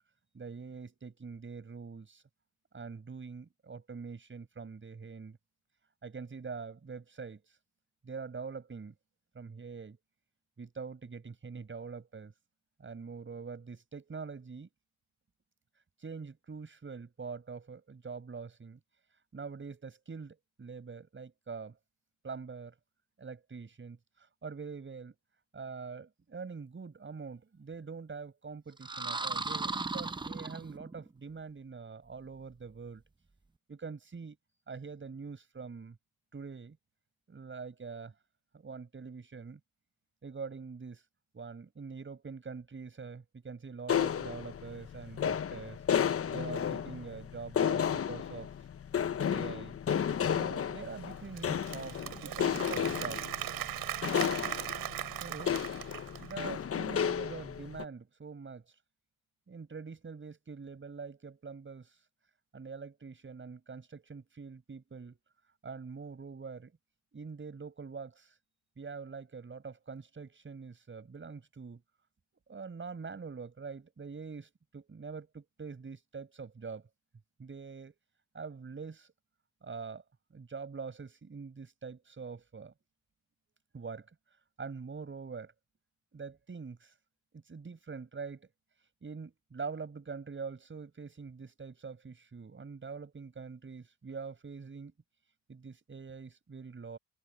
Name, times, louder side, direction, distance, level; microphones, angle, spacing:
voice 1, 0.3-2.2 2.7-5.4 6.0-7.4 8.0-8.9 9.3-10.0 10.6-12.3 12.8-14.7 16.0-18.8 19.3-21.8 22.2-22.8 23.2-25.2 25.5-33.0 33.7-34.4 34.7-36.0 36.3-36.8 37.3-38.1 38.5-39.6 40.2-41.0 41.3-45.8 46.3-48.5 49.2-49.8 50.3-53.2 55.1-55.6 56.2-58.7 59.5-62.0 62.5-65.2 65.6-66.8 67.1-68.3 68.8-71.8 72.5-76.9 77.4-78.0 78.3-79.1 79.6-80.0 80.3-82.7 83.7-84.1 84.6-85.5 86.1-86.9 87.3-88.5 89.0-94.9 95.5-97.0, right 5 dB, 30° right, 7.9 m, -44 dB
sound 1, 28.8-31.1, right 3 dB, 10° right, 0.7 m, -36 dB
sound 2, 43.9-57.8, left 8 dB, 40° left, 1.0 m, -33 dB
Applause / Crowd, 51.1-56.5, right 13 dB, 75° right, 6.3 m, -39 dB
cardioid pair, 80°, 37 cm